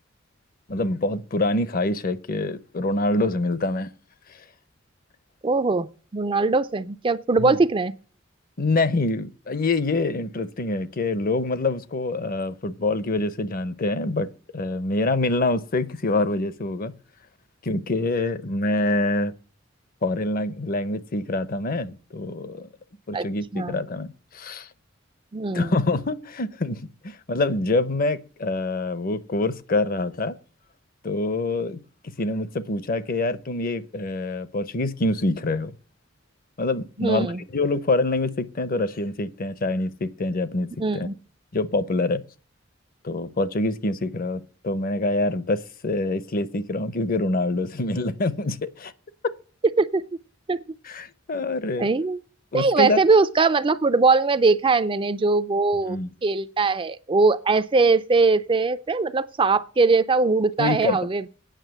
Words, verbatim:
मतलब बहुत पुरानी ख्वाहिश है कि रोनाल्डो से मिलता मैं। ओहो, रोनाल्डो से क्या फुटबॉल सीख रहे हैं? नहीं, ये ये इंटरेस्टिंग है कि लोग मतलब उसको अ, फुटबॉल की वजह से जानते हैं, बट मेरा मिलना उससे किसी और वजह से होगा। क्योंकि मैं फॉरेन लैंग्वेज सीख रहा था, मैं तो पुर्तगीज अच्छा। सीख रहा था मैं। तो हम्म। मतलब जब मैं अ, वो कोर्स कर रहा था, तो किसी ने मुझसे पूछा कि यार तुम ये पोर्चुगीज क्यों सीख रहे हो। मतलब हम्म। नॉर्मली जो लोग फॉरेन लैंग्वेज सीखते हैं तो रशियन सीखते हैं, चाइनीज सीखते हैं, जापानीज सीखते हैं, हम्म। जो पॉपुलर है। तो पोर्चुगीज क्यों सीख रहा हो, तो मैंने कहा यार बस अ, इसलिए सीख रहा हूँ क्योंकि रोनाल्डो से मिलना है मुझे। और सही है। नहीं, उसके वैसे साथ। भी उसका मतलब फुटबॉल में देखा है मैंने, जो वो हम्म, खेलता है वो ऐसे ऐसे ऐसे ऐसे मतलब सांप के जैसा उड़ता ठीक है है। हवे।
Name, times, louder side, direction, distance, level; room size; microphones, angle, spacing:
voice 1, 0.7-3.9 7.4-7.6 8.6-14.3 14.5-16.9 17.6-19.3 20.0-22.7 23.1-24.7 25.5-30.4 31.0-31.8 32.2-35.7 36.6-41.1 41.5-42.2 43.0-48.9 50.8-51.9 52.5-53.0 55.9-56.1 60.6-61.0, left 2 dB, 45° left, 0.8 m, -25 dB
voice 2, 5.4-5.9 6.1-7.9 23.1-23.3 23.5-23.8 25.3-25.7 37.0-37.4 40.8-41.1 49.8-50.0 50.5-50.6 51.8-52.2 52.5-61.3, right 3 dB, 25° right, 0.4 m, -21 dB
9.1 x 6.5 x 7.7 m
head